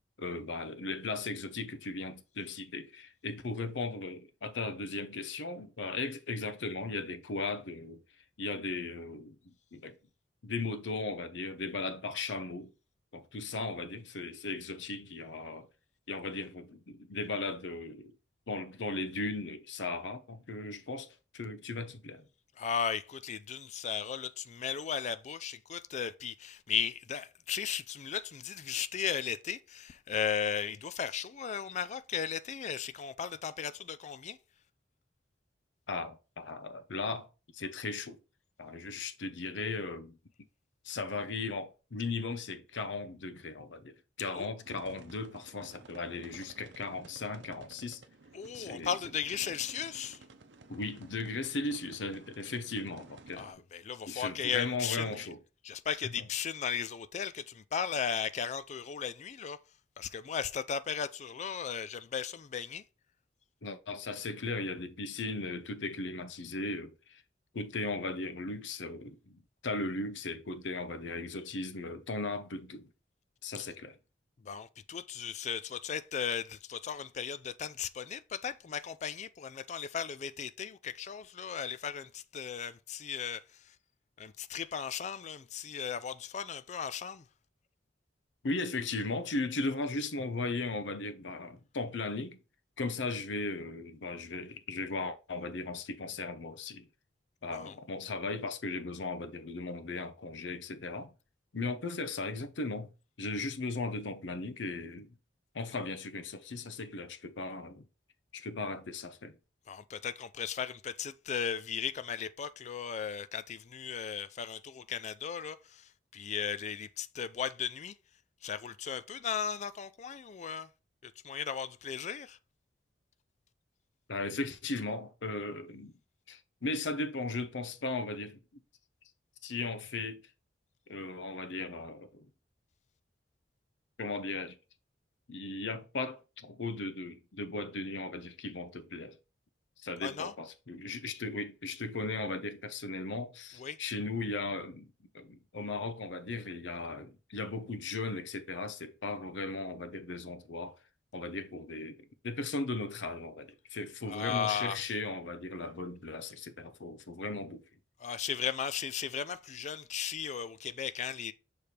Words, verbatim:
euh, bah, les places exotiques que tu viens de citer. Et pour répondre à ta deuxième question, bah, ex- exactement, il y a des quads, euh, il y a des, euh, des motos, on va dire, des balades par chameau. Donc tout ça, on va dire, c'est c'est exotique. Il y a, il y a, on va dire, des balades euh, dans, dans les dunes Sahara. Donc euh, je pense que tu vas te plaire. Ah, écoute, les dunes du Sahara, là, tu me mets l'eau à la bouche, écoute, euh, puis, mais, dans- tu sais, si tu me, là, tu me dis de visiter euh, l'été, euh, il doit faire chaud euh, au Maroc euh, l'été, euh, c'est qu'on parle de température de combien? Ah, ah, là, c'est très chaud. Ah, je, je te dirais, euh, ça varie en minimum, c'est quarante degrés, on va dire. Oh, quarante, quarante-deux, parfois ça peut aller jusqu'à quarante-cinq, quarante-six. oh, on C'est, parle de c'est- degrés Celsius? oui, degrés Celsius, effectivement. Donc, euh, Ah, ben là, va il fait falloir qu'il y ait une vraiment, piscine. vraiment chaud. J'espère qu'il y a des piscines dans les hôtels, que tu me parles à quarante euros la nuit, là. Parce que moi, à cette température-là, euh, j'aime bien ça me baigner. Non, non, ça c'est clair, il y a des piscines, euh, tout est climatisé. euh, Côté, on va dire, luxe, euh, t'as le luxe et côté, on va dire, exotisme, euh, t'en as un peu de tout. Ça c'est clair. Bon, puis toi, tu, tu vas-tu être, euh, tu vas-tu avoir une période de temps disponible peut-être pour m'accompagner, pour admettons aller faire le V T T ou quelque chose là, aller faire une petite, euh, un petit, euh, un petit trip ensemble, là, un petit, euh, avoir du fun un peu ensemble. Oui, effectivement, tu, tu devras juste m'envoyer, on va dire, bah, ton planning. Comme ça, je vais, euh, bah, je vais, je vais voir, on va dire, en ce qui concerne moi aussi, bah, Bon, mon travail, parce que j'ai besoin, on va dire, de demander un congé, et cetera. Mais on peut faire ça, exactement. J'ai juste besoin de ton planning et on fera bien sûr une sortie, ça c'est clair. Je peux pas, je peux pas rater ça, frère. bon, peut-être qu'on pourrait se faire une petite euh, virée comme à l'époque là, euh, quand t'es venu euh, faire un tour au Canada là, puis euh, les, les petites euh, boîtes de nuit, ça roule-tu un peu dans, dans ton coin ou euh, y a-tu moyen d'avoir du plaisir? Bah, effectivement, euh, mais ça dépend. Je ne pense pas, on va dire, si on fait, euh, on va dire, euh, comment dirais-je, il n'y a pas trop de, de, de boîtes de nuit, on va dire, qui vont te plaire. Ça Ah dépend non? parce que je, je te, oui, je te connais, on va dire, personnellement. Oui. Chez nous, il y a, euh, au Maroc, on va dire, il y a, il y a beaucoup de jeunes, et cetera. C'est pas vraiment, on va dire, des endroits, on va dire, pour des, des personnes de notre âge, on va dire. Il faut vraiment Ah, chercher, on va dire, la bonne place, et cetera. Faut, faut vraiment beaucoup. ah c'est vraiment, c'est, c'est vraiment plus jeune qu'ici euh, au Québec, hein, les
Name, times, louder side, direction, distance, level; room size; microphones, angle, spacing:
voice 1, 0.2-8.0 8.4-10.0 10.4-12.7 13.1-15.7 16.1-18.1 18.5-22.2 35.9-37.3 37.5-38.2 38.6-40.2 40.8-48.0 48.5-48.9 50.7-53.5 54.1-55.4 56.0-56.1 63.6-67.2 67.5-72.9 73.4-74.0 88.4-92.4 92.8-96.9 97.4-101.1 101.5-102.9 103.2-105.1 105.5-107.8 108.3-109.3 124.1-125.9 126.3-128.4 129.4-130.2 130.9-132.3 134.0-134.6 135.3-139.2 139.8-150.8 151.1-157.6, left 3 dB, 90° left, 0.7 m, -37 dB
voice 2, 22.6-34.4 44.4-44.5 48.3-50.2 53.4-55.3 55.6-59.6 60.0-62.8 73.5-73.7 74.4-83.4 84.2-87.2 97.5-97.7 109.7-117.9 118.4-120.7 121.0-122.4 140.0-140.3 143.6-143.8 154.1-154.8 158.0-161.3, left 7 dB, 40° left, 0.3 m, -36 dB
sound 1, 44.6-53.5, right 3 dB, 80° right, 0.7 m, -54 dB
6.7 x 3.3 x 4.3 m
head